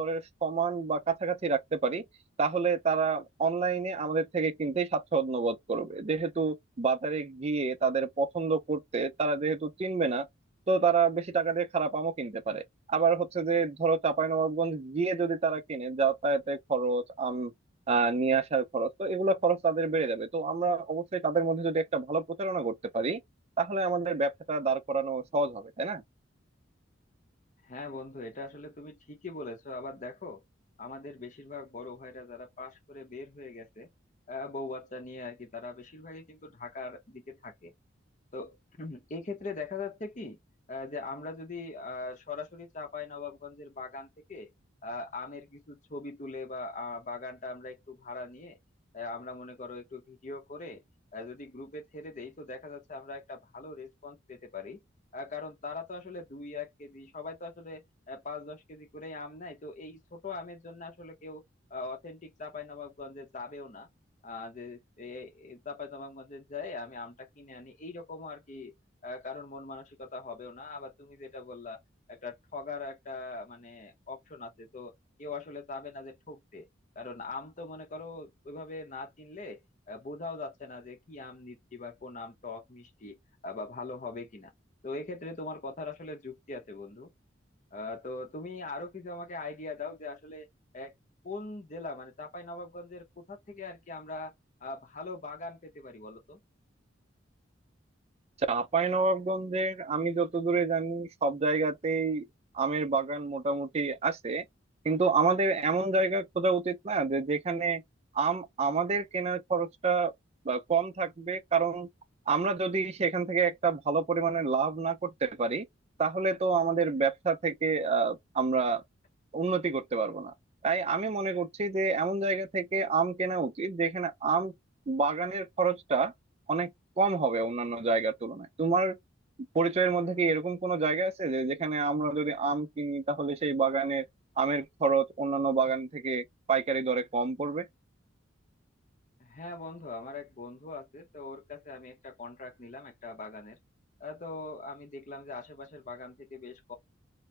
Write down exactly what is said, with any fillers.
সমান বা কাছাকাছি রাখতে পারি, তাহলে তারা অনলাইনে আমাদের থেকে কিনতেই স্বাচ্ছন্দ্য বোধ করবে। যেহেতু বাজারে গিয়ে তাদের পছন্দ করতে তারা যেহেতু চিনবে না, তো তারা বেশি টাকা দিয়ে খারাপ আমও কিনতে পারে। আবার হচ্ছে যে ধরো চাঁপাইনবাবগঞ্জ গিয়ে যদি তারা কিনে, যাতায়াতের খরচ, আম আহ নিয়ে আসার খরচ, তো এগুলো খরচ তাদের বেড়ে যাবে। তো আমরা অবশ্যই তাদের মধ্যে যদি একটা ভালো প্রচারণা করতে পারি, তাহলে আমাদের ব্যবসাটা দাঁড় করানো সহজ হবে, তাই না? হ্যাঁ বন্ধু, এটা আসলে তুমি ঠিকই বলেছো। আবার দেখো, আমাদের বেশিরভাগ বড় ভাইরা যারা পাশ করে বের হয়ে গেছে, আহ, বউ বাচ্চা নিয়ে আর কি, তারা বেশিরভাগই কিন্তু ঢাকার দিকে থাকে। তো এই ক্ষেত্রে দেখা যাচ্ছে কি, আহ, যে আমরা যদি আহ, সরাসরি চাপাই নবাবগঞ্জের বাগান থেকে আহ, আমের কিছু ছবি তুলে বা আহ, বাগানটা আমরা একটু ভাড়া নিয়ে আহ, আমরা মনে করো একটু ভিডিও করে আহ, যদি গ্রুপে ছেড়ে দেই, তো দেখা যাচ্ছে আমরা একটা ভালো রেসপন্স পেতে পারি। আহ, কারণ তারা তো আসলে দুই এক কেজি, সবাই তো আসলে আহ, পাঁচ দশ কেজি করে আম নেয়। তো এই ছোট আমের জন্য আসলে কেউ অথেন্টিক চাপাই নবাবগঞ্জে যাবেও না। আহ যে চাপাই নবাবগঞ্জে যায় আমি আমটা কিনে আনি, এইরকমও আর কি আহ, কারোর মন মানসিকতা হবেও না। আবার তুমি যেটা বললা, একটা ঠগার একটা মানে অপশন আছে, তো কেউ আসলে চাবে না যে ঠকতে। কারণ আম তো মনে করো ওইভাবে না চিনলে আহ, বোঝাও যাচ্ছে না যে কি আম নিচ্ছি বা কোন আম টক মিষ্টি আহ, বা ভালো হবে কিনা। তো এক্ষেত্রে তোমার কথার আসলে যুক্তি আছে বন্ধু। আহ, তো তুমি আরো কিছু আমাকে আইডিয়া দাও যে আসলে আহ, কোন জেলা মানে চাঁপাই নবাবগঞ্জের কোথা থেকে আর কি আমরা আহ, ভালো বাগান পেতে পারি বলো তো। চাঁপাইনবাবগঞ্জের আমি যতদূরে জানি সব জায়গাতেই আমের বাগান মোটামুটি আছে। কিন্তু আমাদের এমন জায়গা খোঁজা উচিত না যে যেখানে আম আমাদের কেনার খরচটা বা কম থাকবে। কারণ আমরা যদি সেখান থেকে একটা ভালো পরিমাণে লাভ না করতে পারি, তাহলে তো আমাদের ব্যবসা থেকে আহ আমরা উন্নতি করতে পারবো না। তাই আমি মনে করছি যে এমন জায়গা থেকে আম কেনা উচিত যেখানে আম বাগানের খরচটা অনেক কম হবে অন্যান্য জায়গার তুলনায়। তোমার পরিচয়ের মধ্যে কি এরকম কোনো জায়গা আছে যে যেখানে আমরা যদি আম কিনি তাহলে সেই বাগানের আমের খরচ অন্যান্য বাগান থেকে পাইকারি দরে কম পড়বে? হ্যাঁ বন্ধু, আমার এক বন্ধু আছে, তো ওর কাছে আমি একটা কন্ট্রাক্ট নিলাম একটা বাগানের। আহ, তো আমি দেখলাম যে আশেপাশের বাগান থেকে বেশ কম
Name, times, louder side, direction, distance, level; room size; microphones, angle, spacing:
voice 1, 0.0-2.0 2.4-10.3 10.7-12.6 12.9-17.5 17.9-23.2 23.6-26.0 98.5-102.3 102.5-104.4 104.8-107.8 108.1-110.1 110.4-111.9 112.3-115.7 116.0-118.8 119.3-120.3 120.6-124.5 124.9-126.1 126.5-126.7 127.0-129.0 129.5-134.0 134.4-137.7, right 4 dB, 35° right, 0.4 m, -28 dB
voice 2, 27.6-30.4 30.8-33.9 34.3-37.7 38.3-40.4 40.7-44.5 44.8-48.6 48.9-50.8 51.1-54.8 55.1-61.4 61.7-63.9 64.2-68.7 69.0-71.8 72.1-74.9 75.2-76.7 77.0-79.6 79.9-83.2 83.4-84.5 84.8-87.1 87.7-90.5 90.7-90.9 91.2-94.3 94.6-96.4 139.2-143.6 144.0-146.8, left 3 dB, 40° left, 0.7 m, -41 dB
2.6 x 2.1 x 3.2 m
head